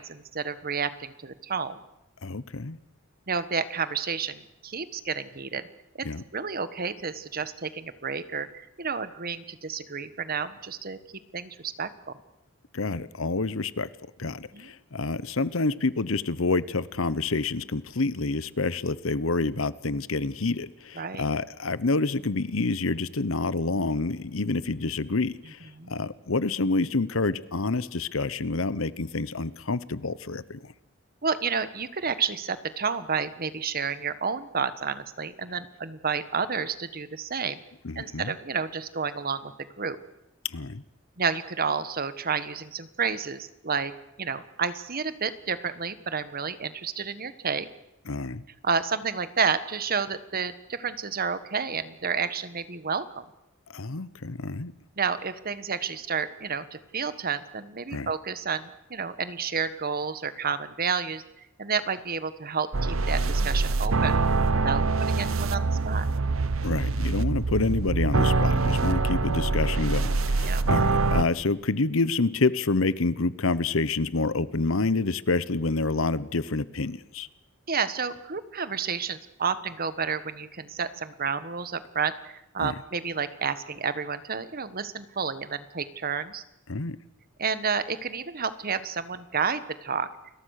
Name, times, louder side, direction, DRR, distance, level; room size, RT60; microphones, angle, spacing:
voice 1, 0.0-1.8 3.3-5.7 5.9-6.0 6.3-11.0 11.3-11.9 14.5-14.7 21.0-21.2 25.8-25.9 31.2-37.6 37.9-40.0 41.2-43.9 44.2-47.7 48.6-53.2 55.0-61.2 61.6-64.2 64.6-66.0 68.4-68.5 70.4-70.6 77.7-86.4 87.4-90.1, right 5 dB, 45° right, 13 dB, 1.5 m, -30 dB
voice 2, 2.2-2.8 6.0-6.2 12.7-13.9 14.2-30.7 37.8-38.4 40.4-40.8 48.1-48.4 53.7-54.7 57.9-58.1 66.6-77.3 82.6-82.7 86.7-87.0, left 3 dB, 75° left, 17 dB, 1.0 m, -28 dB
sound 1, 62.7-71.2, right 3 dB, 75° right, 0.9 m, -24 dB
29.5 x 21.5 x 6.6 m, 0.90 s
head